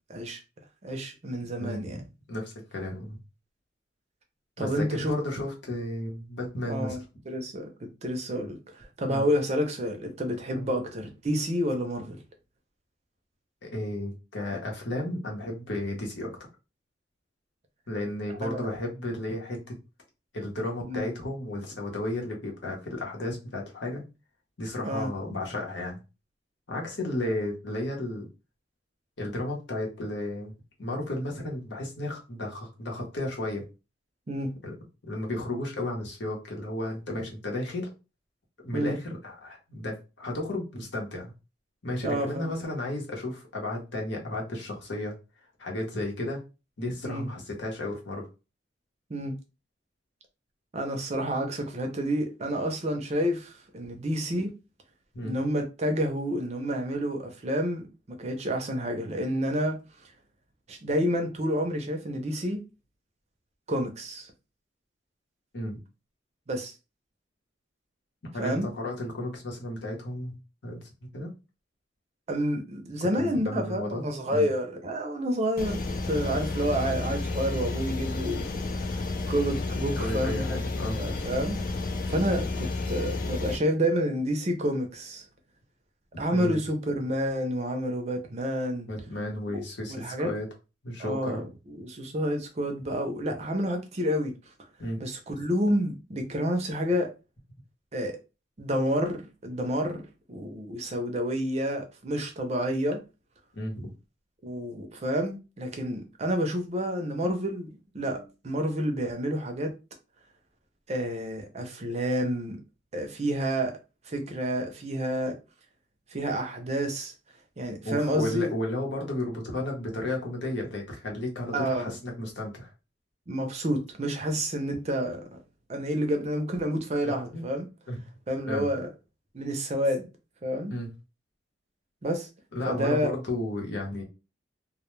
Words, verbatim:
عيش عيش من زمان يعني. نفس الكلام. طب بس انت أكيد شفت. برضه شفت باتمان اه، مثلا. كنت لسه كنت لسه أقولك. طب مم. هقول أسألك سؤال، أنت بتحب أكتر دي سي ولا مارفل؟ إيه كأفلام أنا بحب دي سي أكتر، لأن برضه أنا بحب اللي هي حتة الدراما مم. بتاعتهم والسوداوية اللي بيبقى في الأحداث بتاعت الحاجة دي اه، صراحة بعشقها يعني. عكس اللي اللي هي ال- الدراما بتاعت ال- مارفل مثلا، بحس إن هي خ- ده خ- ده خطية شوية. مم. لما بيخرجوش قوي عن السياق، اللي هو أنت ماشي أنت داخل من مم. الآخر، ده هتخرج مستمتع ماشي. اه، لكن أنا فاهم. مثلا عايز أشوف أبعاد تانية، أبعاد الشخصية، حاجات زي كده. دي الصراحة ما مم. حسيتهاش قوي في مارفل. مم. أنا الصراحة عكسك في الحتة دي، أنا أصلا شايف إن دي سي ان مم. هم اتجهوا ان هم يعملوا افلام ما كانتش احسن حاجه، لان انا ش- دايما طول عمري شايف ان دي سي كوميكس مم. بس. هل أنت فاهم. قرأت الكوميكس مثلا بتاعتهم حاجات زي كده؟ أم- كنت زمان مهتم بقى، فاهم، بالموضوع ده؟ وانا مم. صغير آه، وانا صغير كنت عارف اللي هو عيل عيل صغير وابوي يجيب لي كوميك بوك، فاهم أي حاجة بيحب- اه. فاهم. فانا كنت ببقى شايف دايما ان دي سي كوميكس. عملوا مم. سوبرمان وعملوا باتمان باتمان و- وسويسيد والحاجات. سكواد والجوكر. اه، وسوسايد سكواد بقى و... لا، عملوا حاجات كتير قوي، مم. بس كلهم بيتكلموا عن نفس الحاجة. آه، دمار الدمار وسوداوية مش طبيعية. مم. وفاهم، لكن انا بشوف بقى ان مارفل، لا، مارفل بيعملوا حاجات، آه، افلام، آه، فيها فكرة، فيها فيها احداث، يعني فاهم وف- واللي قصدي. واللي هو برضه بيربطها لك بطريقة كوميدية اللي تخليك على طول اه، حاسس إنك مستمتع. مبسوط، مش حاسس ان انت، انا ايه اللي جابني، انا ممكن اموت في اي لحظة، فاهم. فاهم اللي فعلا. هو من السواد، فاهم. مم. بس لا، وأنا فده. برضه يعني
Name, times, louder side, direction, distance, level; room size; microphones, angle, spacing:
voice 1, 0.1-0.4 0.8-2.0 4.6-5.1 6.7-12.2 18.4-18.6 20.9-21.0 24.8-25.1 34.3-34.5 38.7-38.9 42.0-42.5 47.0-47.3 49.1-49.3 50.7-54.5 55.2-59.8 60.7-62.6 63.7-64.3 66.5-66.7 68.4-68.7 72.3-79.0 79.3-81.6 82.1-85.2 86.2-88.9 89.5-89.6 89.9-90.3 91.0-94.3 95.0-97.1 97.9-98.2 98.6-103.0 104.4-109.7 110.9-112.6 112.9-113.7 114.0-115.4 116.1-117.1 117.6-118.5 121.5-121.9 123.3-125.4 125.7-127.7 128.3-128.9 129.3-130.1 130.4-130.7 132.0-132.3 132.7-133.1, equal, 35° right, 0.5 m, -29 dB
voice 2, 1.6-3.2 4.6-7.0 9.1-9.2 10.5-10.7 13.6-16.4 17.9-19.7 20.3-24.0 24.6-26.0 26.7-28.3 29.2-30.5 30.8-33.6 34.6-34.7 35.1-37.9 38.6-41.3 41.8-45.1 45.6-46.4 46.8-48.3 55.1-55.3 65.5-65.8 68.3-70.8 71.1-71.3 73.2-74.5 80.0-81.0 86.1-86.6 88.9-90.5 90.8-91.4 94.8-95.0 103.5-103.9 117.8-122.7 127.0-127.4 127.9-128.0 128.5-128.7 130.7-130.9 132.5-134.0, left 1 dB, 70° left, 0.9 m, -33 dB
sound 1, 75.6-83.6, left 3 dB, 45° left, 0.4 m, -31 dB
2.1 x 2.1 x 3.0 m
head